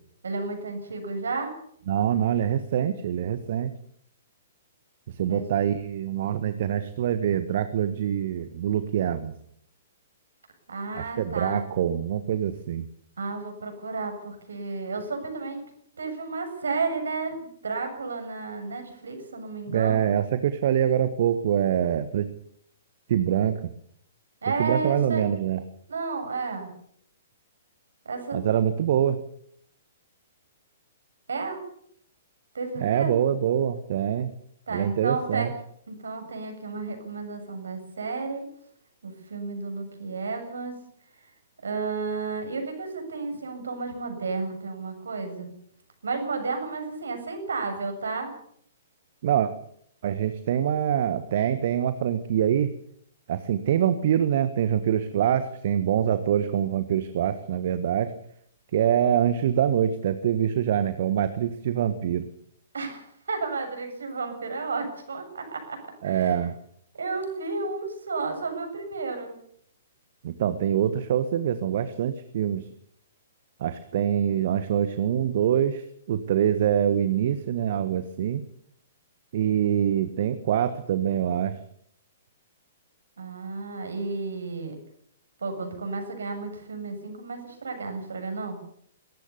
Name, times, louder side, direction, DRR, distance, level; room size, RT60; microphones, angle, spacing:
voice 1, 0.2-1.5 5.3-5.4 10.7-11.7 13.2-15.6 16.0-20.1 24.4-25.3 25.9-26.7 28.0-28.4 31.3-31.6 32.5-33.1 34.7-35.5 35.9-38.5 39.0-40.8 41.6-45.5 46.0-48.3 62.7-66.4 66.9-69.4 83.2-84.8 85.4-88.6, right 4 dB, 65° right, 6 dB, 7.3 m, -32 dB
voice 2, 1.9-3.7 5.1-9.3 10.9-12.8 19.7-22.3 23.1-23.6 24.6-25.6 28.3-29.2 32.8-34.3 34.7-35.5 49.2-49.5 50.0-52.7 53.3-58.1 58.7-62.3 66.0-66.5 70.2-72.6 73.6-78.4 79.3-81.6, right 9 dB, 50° right, 11 dB, 1.5 m, -25 dB
22.5 x 19.0 x 7.1 m, 0.67 s
figure-of-eight pair, 115°, 0 cm